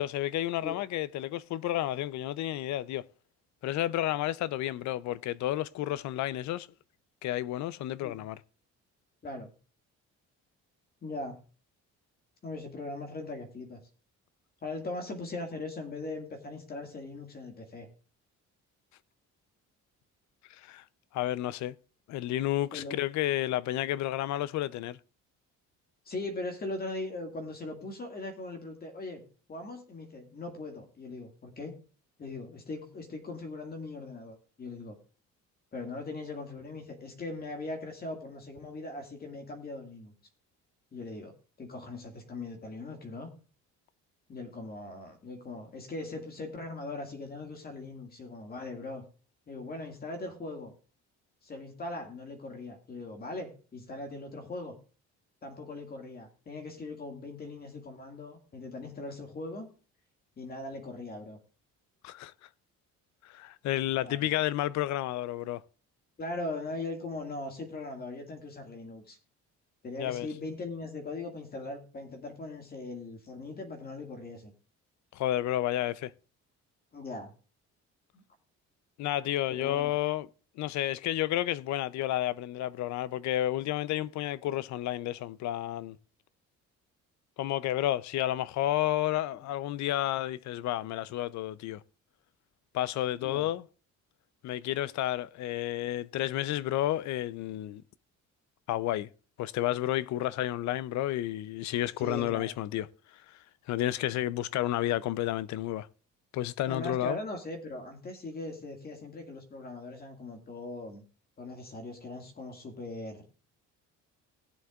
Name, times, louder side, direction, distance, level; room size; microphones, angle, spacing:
voice 1, 0.0-3.0 3.6-6.7 7.2-8.4 20.6-20.8 21.1-21.7 22.1-25.0 62.0-62.3 63.2-65.6 70.0-70.3 75.1-76.1 79.0-80.3 80.6-86.0 87.4-91.8 92.7-93.6 94.4-97.8 98.7-99.1 99.4-102.9 103.7-105.9 106.3-107.2, left 14 dB, 70° left, 0.6 m, -31 dB
voice 2, 11.0-11.4 12.4-13.8 14.6-17.9 22.7-23.0 26.1-31.8 32.2-35.0 35.7-40.1 40.9-41.3 41.6-43.3 44.3-49.0 49.5-50.7 51.4-54.8 55.4-59.7 60.4-61.4 64.0-64.3 66.2-69.2 69.8-74.5 76.9-77.3 78.1-78.2 79.5-79.9 93.2-93.5 102.0-102.5 106.7-111.0 111.4-113.3, left 2 dB, 30° left, 2.1 m, -40 dB
18.5 x 7.9 x 2.4 m
cardioid pair, 145°, 29 cm